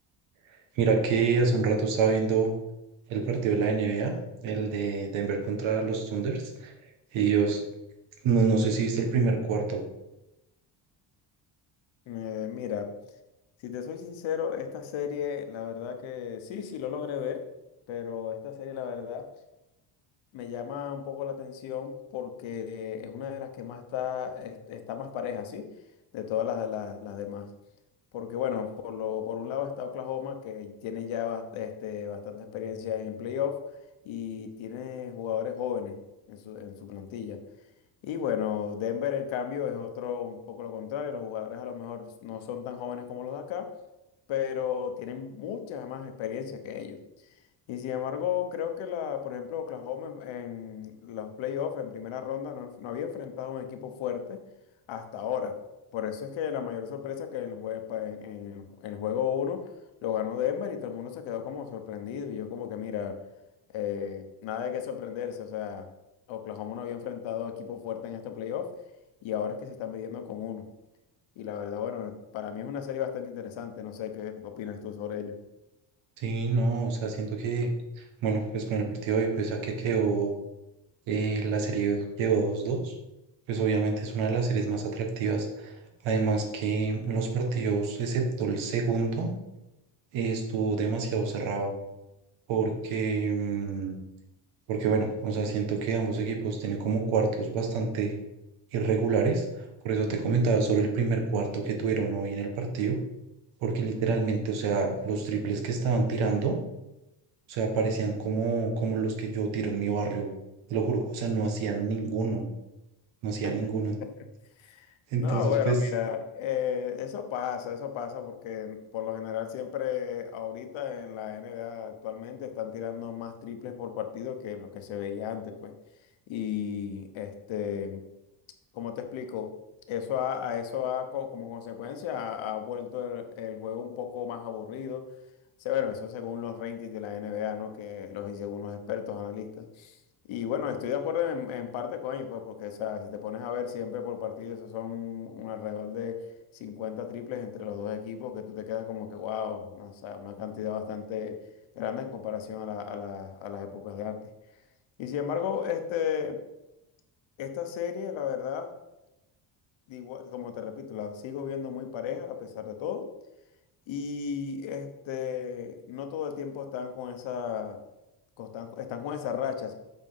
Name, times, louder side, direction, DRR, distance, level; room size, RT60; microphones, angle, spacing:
voice 1, 0.7-2.5 3.1-4.1 4.4-6.7 7.1-7.6 8.2-9.8 76.2-77.7 78.0-80.3 81.1-82.9 83.5-85.7 86.0-89.3 90.1-91.7 92.5-94.0 94.7-98.2 98.7-103.0 103.6-106.6 107.5-110.3 110.7-112.4 113.2-114.0 115.1-115.8, right 4 dB, 80° right, 4 dB, 1.6 m, -27 dB
voice 2, 12.1-12.9 13.6-17.4 17.9-19.2 20.3-25.6 26.1-27.5 28.1-33.6 34.0-35.9 36.3-37.4 38.0-43.7 44.3-47.0 47.7-54.4 54.9-55.5 55.9-59.6 60.0-63.1 63.7-65.8 66.3-68.7 69.2-70.7 71.4-75.4 113.4-113.6 114.6-125.7 126.3-128.0 128.7-129.5 129.9-135.0 135.6-140.0 140.3-146.2 146.6-151.3 151.7-154.2 155.0-156.4 157.4-158.7 159.9-163.0 163.9-167.8 168.4-169.7, left 8 dB, 75° left, 6 dB, 1.2 m, -34 dB
7.4 x 4.4 x 5.6 m, 0.94 s
cardioid pair, 145°, 47 cm